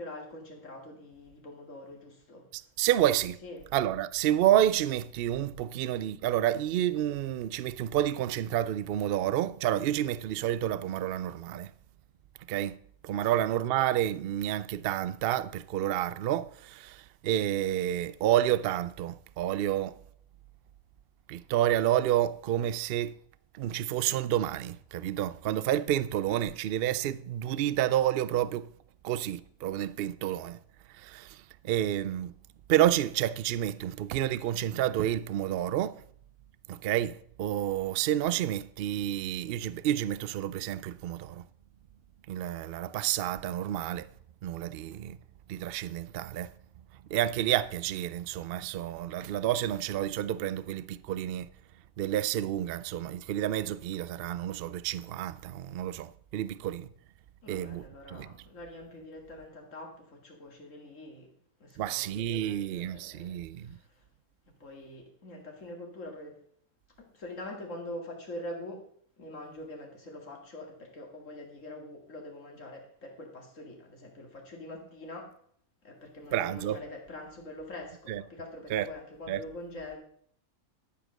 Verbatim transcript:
il concentrato di, di pomodoro, giusto? Se vuoi sì. Sì. Allora, se vuoi ci metti un pochino di... Allora, io, mm, ci metti un po' di concentrato di pomodoro. Cioè, allora, io ci metto di solito la pomarola normale, ok? Pomarola normale, neanche tanta per colorarlo. E olio tanto. Olio... Vittoria, l'olio come se non ci fosse un domani, capito? Quando fai il pentolone ci deve essere durita d'olio proprio così, proprio nel pentolone. E, però ci- c'è chi ci mette un pochino di concentrato e il pomodoro, ok? O se no ci metti, io ci, io ci metto solo per esempio il pomodoro, il- la, la passata normale, nulla di, di trascendentale. E anche lì a piacere, insomma, adesso la, la dose non ce l'ho, di solito prendo quelli piccolini dell'S lunga, insomma, quelli da mezzo chilo saranno, non lo so, due e cinquanta, o non lo so, quelli piccolini. Va E bene, butto allora dentro. la riempio direttamente a tappo, faccio cuocere lì, Ma mescolo sì, ma semplicemente sì. e poi niente, a fine cottura, poi solitamente quando faccio il ragù mi mangio, ovviamente se lo faccio è perché ho voglia di ragù, lo devo mangiare per quel pasto lì, ad esempio lo faccio di mattina è perché me lo devo mangiare Pranzo. per pranzo bello Sì, fresco, ma più che altro perché poi certo, anche quando lo certo. congelo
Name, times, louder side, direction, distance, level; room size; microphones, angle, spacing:
voice 1, 0.0-2.5 3.4-3.6 13.2-13.4 57.4-61.3 61.6-63.8 64.6-66.3 67.0-68.8 69.2-75.3 75.8-80.0, left 1 dB, 55° left, 2.5 m, -44 dB
voice 2, 2.5-3.4 3.7-11.7 12.5-12.8 13.0-19.9 21.3-23.1 23.6-28.7 29.0-30.6 31.0-31.4 31.6-32.3 32.7-36.0 36.7-41.4 42.3-44.1 44.4-45.2 45.5-46.5 47.1-51.5 52.0-56.9 57.5-58.3 61.8-63.7 76.3-76.8 78.1-78.2 78.7-78.9 79.3-79.4, right 12 dB, 90° right, 0.5 m, -29 dB
13.0 x 5.1 x 6.5 m
omnidirectional pair, 1.5 m